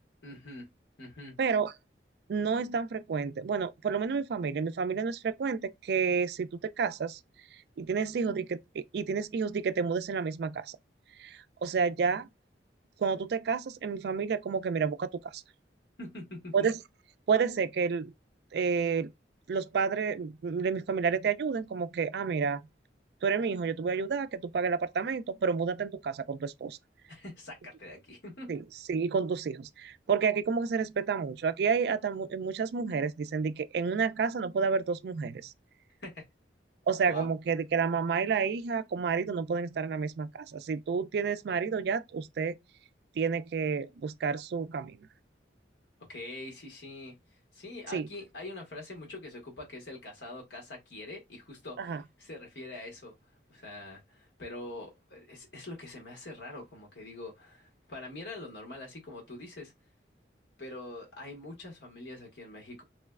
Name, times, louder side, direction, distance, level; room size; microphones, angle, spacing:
voice 1, 0.2-0.7 1.0-1.3 16.0-16.7 27.1-28.6 36.0-36.2 37.0-37.3 46.1-47.2 47.5-53.1 53.5-59.7 60.6-62.8, left 2 dB, 70° left, 1.4 m, -44 dB
voice 2, 1.4-1.7 2.3-7.2 7.8-10.8 11.2-12.3 13.0-15.4 16.5-16.8 17.3-18.1 18.5-19.1 19.5-22.6 23.2-26.8 28.5-28.6 28.9-35.5 36.9-42.6 43.2-45.0 47.9-48.1 51.8-52.0, right 5 dB, 65° right, 0.3 m, -30 dB
3.1 x 3.1 x 2.3 m
head